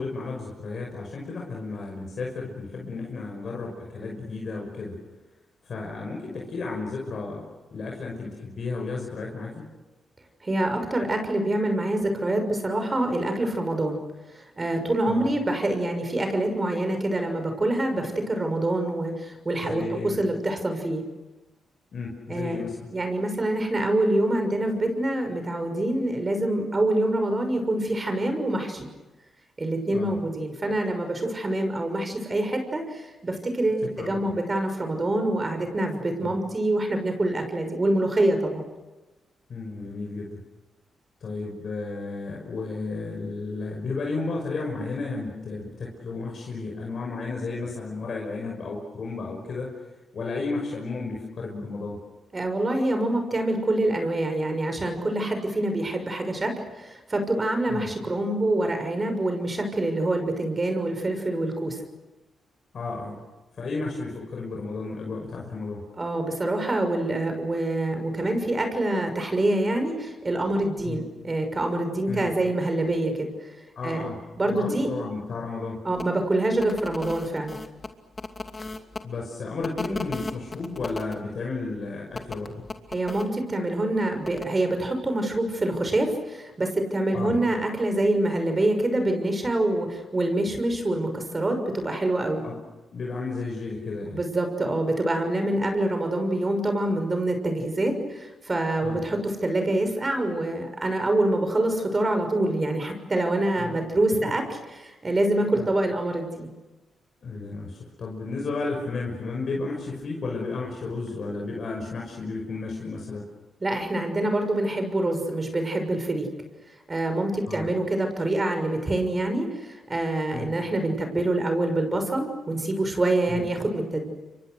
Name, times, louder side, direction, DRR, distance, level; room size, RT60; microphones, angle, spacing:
voice 1, 0.0-5.0 5.7-9.7 15.1-15.3 19.6-20.2 21.9-22.8 29.9-30.1 34.0-34.3 36.2-36.3 39.5-40.4 41.2-49.7 50.1-52.0 57.7-57.9 62.7-63.2 63.6-65.8 70.8-71.0 72.1-72.3 73.8-74.2 74.4-75.8 79.0-82.6 87.1-87.3 92.4-92.6 92.9-94.2 98.8-99.0 103.6-103.7 104.1-104.3 105.5-105.7 107.2-113.3 117.5-117.7 120.3-120.5 123.3-123.4, left 3 dB, 60° left, -1 dB, 6.0 m, -33 dB
voice 2, 10.4-14.0 14.3-21.0 22.3-22.6 22.9-28.8 29.6-38.6 52.3-61.8 66.0-73.3 73.8-74.0 74.4-74.9 75.8-77.5 82.9-92.4 94.1-104.4 104.7-106.5 113.6-116.3 116.9-124.1, right 1 dB, 35° right, 6 dB, 6.2 m, -26 dB
sound 1, 76.0-76.1 76.6-79.0 79.6-81.2 82.1-83.3 84.2-84.5, left 3 dB, 35° left, 2.6 m, -35 dB
30.0 x 24.0 x 6.6 m, 1.1 s
supercardioid pair, 55°, 0 cm